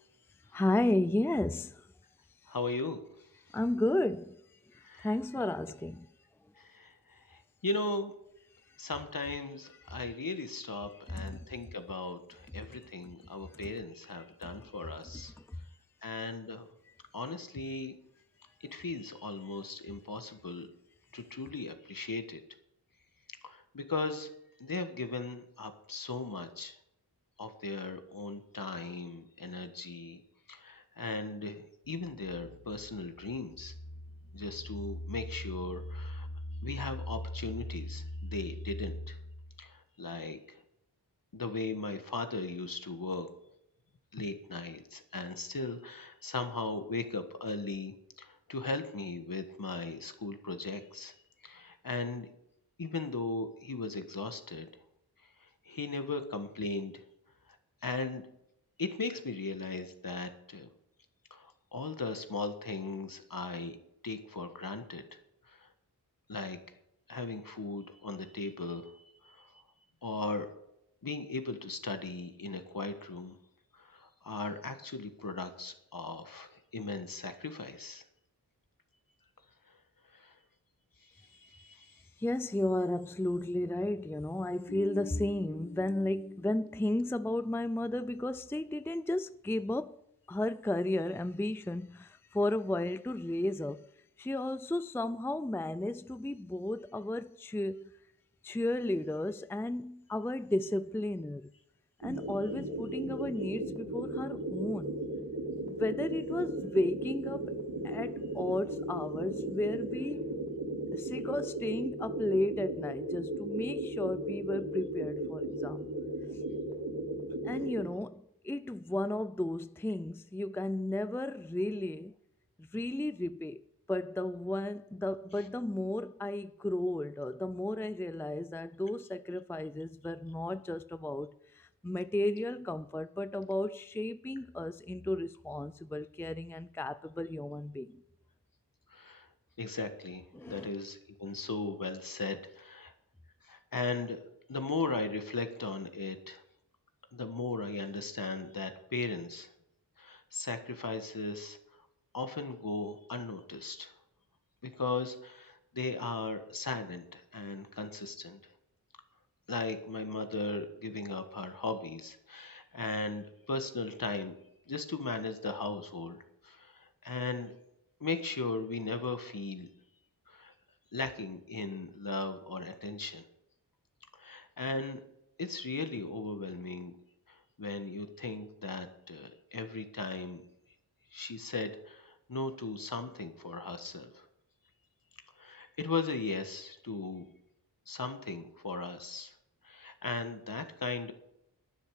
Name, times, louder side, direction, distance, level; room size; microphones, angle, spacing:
voice 1, 0.5-1.9 3.5-4.4 4.7-6.1 11.2-11.4 15.1-15.4 82.2-90.0 90.3-93.9 94.2-97.9 98.4-101.5 102.0-105.0 105.7-107.6 107.8-110.2 110.9-115.8 117.4-122.1 122.6-123.6 123.9-137.9 140.3-140.7, left 1 dB, 5° left, 0.4 m, -34 dB
voice 2, 2.5-3.0 4.8-5.1 6.6-8.1 8.8-15.3 16.0-16.6 17.1-17.9 18.7-20.7 21.1-22.4 23.4-24.3 24.6-26.8 27.4-30.2 30.5-33.7 34.3-36.3 36.6-39.2 39.6-40.6 41.3-43.3 44.1-51.1 51.4-52.3 52.8-54.7 55.6-57.0 57.8-58.3 58.8-60.7 61.3-63.8 64.0-65.0 65.5-65.7 66.3-66.6 67.1-69.5 70.0-70.5 71.0-73.3 73.7-78.0 80.1-80.3 81.3-81.9 138.9-139.3 139.6-142.9 143.4-144.2 144.5-146.4 147.1-149.5 150.0-151.6 152.1-153.9 154.6-158.4 159.5-164.3 164.7-166.2 166.4-167.5 168.0-169.7 170.3-170.5 170.9-173.2 174.1-175.0 175.4-176.9 177.3-180.4 181.1-184.2 185.4-187.2 187.9-189.3 189.6-191.1, left 3 dB, 55° left, 1.6 m, -37 dB
sound 1, 31.8-39.7, left 1 dB, 35° left, 1.8 m, -42 dB
Bass guitar, 84.7-87.1, left 3 dB, 75° left, 1.7 m, -47 dB
sound 2, 102.0-117.9, right 1 dB, 75° right, 3.4 m, -36 dB
11.0 x 10.5 x 6.5 m
wide cardioid pair, 45°, 39 cm